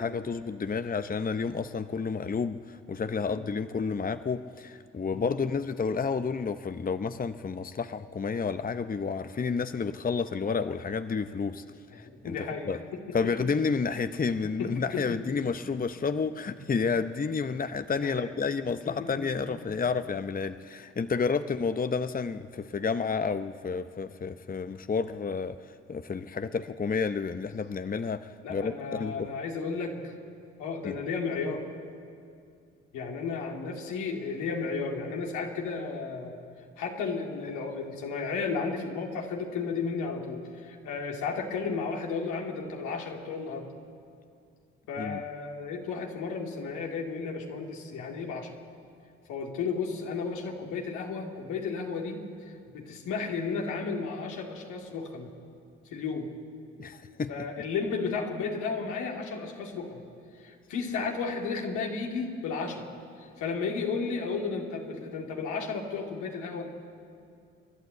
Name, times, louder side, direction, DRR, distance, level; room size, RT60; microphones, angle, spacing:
voice 1, 0.0-11.6 11.9-12.4 12.7-12.8 13.1-25.6 25.9-29.3 30.8-30.9 45.0-45.2 56.8-57.3, left 5 dB, 30° left, 11 dB, 0.8 m, -30 dB
voice 2, 11.9-13.2 14.4-15.4 18.0-18.3 18.6-19.7 28.4-30.1 30.6-31.7 32.9-36.4 36.8-43.7 44.9-48.5 49.3-55.3 55.9-56.3 57.3-60.0 60.4-62.8 63.2-66.7, left 4 dB, 80° left, 1 dB, 2.4 m, -33 dB
26.5 x 12.0 x 8.3 m, 2.4 s
hypercardioid pair, 40°, 30 cm